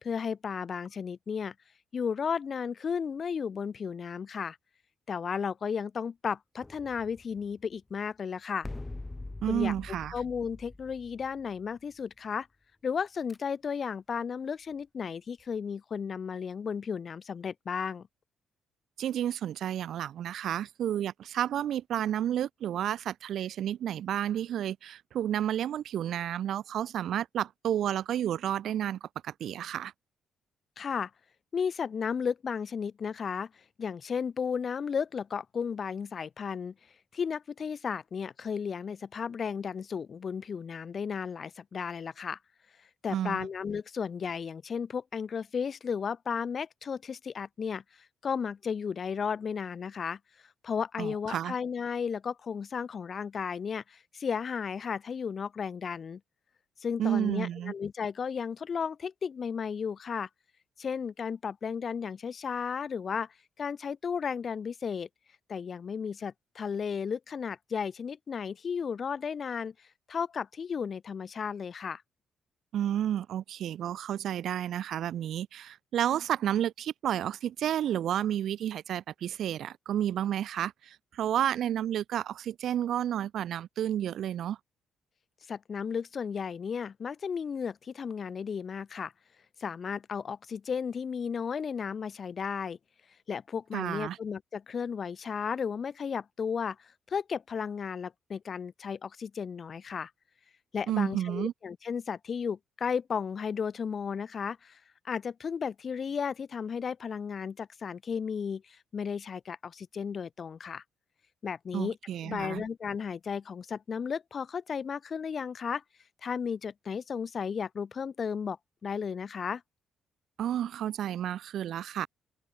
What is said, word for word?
เพื่อให้ปลาบางชนิดเนี่ยอยู่รอดนานขึ้นเมื่ออยู่บนผิวน้ำค่ะแต่ว่าเราก็ยังต้องปรับพัฒนาวิธีนี้ไปอีกมากเลยล่ะค่ะอืคุณอมยากรู้ค่ะ ข้อมูลเทคโนโลยีด้านไหนมากที่สุดคะหรือว่าสนใจตัวอย่างปลาน้ำลึกชนิดไหนที่เคยมีคนนำมาเลี้ยงบนผิวน้ำสำเร็จบ้าง จริงๆสนใจอย่างหลังนะคะคืออยากทราบว่ามีปลาน้ำลึกหรือว่าสัตว์ทะเลชนิดไหนบ้างที่เคยถูกนำมาเลี้ยงบนผิวน้ำแล้วเขาสามารถปรับตัวแล้วก็อยู่รอดได้นานกว่าปกติอะค่ะค่ะมีสัตว์น้ำลึกบางชนิดนะคะ อย่างเช่นปูน้ำลึกแล้วก็กุ้งบางสายพันธุ์ที่นักวิทยาศาสตร์เนี่ยเคยเลี้ยงในสภาพแรงดันสูงบนผิวน้ำได้นานหลายสัปดาห์เลยล่ะค่ะแต่อืปลามน้ำลึกส่วนใหญ่อย่างเช่นพวก แองเกิลฟิช หรือว่าปลา แมคโททิสติอัส เนี่ยก็มักจะอยู่ได้รอดไม่นานนะคะ เพราะว่าออ๋อวัยวะค่ะภายในแล้วก็โครงสร้างของร่างกายเนี่ยเสียหายค่ะถ้าอยู่นอกแรงดัน ซึ่งอืตอนเนี้ยงานวิมจัยก็ยังทดลองเทคนิคใหม่ๆอยู่ค่ะ เช่นการปรับแรงดันอย่างช้าๆ หรือว่าการใช้ตู้แรงดันพิเศษ แต่ยังไม่มีสัตว์ทะเลลึกขนาดใหญ่ชนิดไหนที่อยู่รอดได้นานเท่ากับที่อยู่ในธรรมชาติเลยค่ะ อืมโอเคก็เข้าใจได้นะคะแบบนี้แล้วสัตว์น้ำลึกที่ปล่อยออกซิเจนหรือว่ามีวิธีหายใจแบบพิเศษอะก็มีบ้างไหมคะเพราะว่าในน้ำลึกอะออกซิเจนก็น้อยกว่าน้ำตื้นเยอะเลยเนาะสัตว์น้ำลึกส่วนใหญ่เนี่ยมักจะมีเหงือกที่ทำงานได้ดีมากค่ะสามารถเอาออกซิเจนที่มีน้อยในน้ำมาใช้ได้และพวกมันค่ะเนี่ยก็มักจะเคลื่อนไหวช้าหรือว่าไม่ขยับตัวเพื่อเก็บพลังงานในการใช้ออกซิเจนน้อยค่ะและบางอือฮึ ชนิดอย่างเช่นสัตว์ที่อยู่ใกล้ปล่องไฮโดรเทอร์มอลนะคะอาจจะพึ่งแบคทีเรียที่ทำให้ได้พลังงานจากสารเคมีไม่ได้ใช้กับออกซิเจนโดยตรงค่ะ แบบโอนี้เคอธิบายเรื่องค่ะการหายใจของสัตว์น้ำลึกพอเข้าใจมากขึ้นหรือยังคะ ถ้ามีจุดไหนสงสัยอยากรู้เพิ่มเติมบอกได้เลยนะคะ อ้อเข้าใจมากขึ้นแล้วค่ะ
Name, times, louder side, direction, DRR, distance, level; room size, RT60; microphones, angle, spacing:
voice 1, 0.0-1.5 1.9-4.6 5.1-8.7 9.5-9.7 10.1-12.5 12.8-18.1 30.8-31.1 31.5-33.5 33.8-36.7 37.1-42.4 43.0-47.8 48.2-50.2 50.6-56.2 56.8-60.3 60.8-63.3 63.6-65.1 65.5-69.7 70.1-72.0 85.5-89.1 89.6-92.8 93.3-100.1 100.7-104.8 105.0-110.8 111.4-112.0 112.2-115.8 116.2-118.6 118.8-119.6, left 6 dB, 45° left, 0.8 m, -34 dB
sound 1, 6.6-7.9 8.6-11.9 13.1-13.4, left 2 dB, 15° left, 1.4 m, -44 dB
voice 2, 9.4-10.2 19.0-29.9 43.1-43.5 51.0-51.5 57.0-57.7 72.7-84.6 93.7-94.2 100.9-101.5 111.7-112.6 120.4-122.1, right 10 dB, 70° right, 0.5 m, -31 dB
open air
cardioid pair, 90°, 0 cm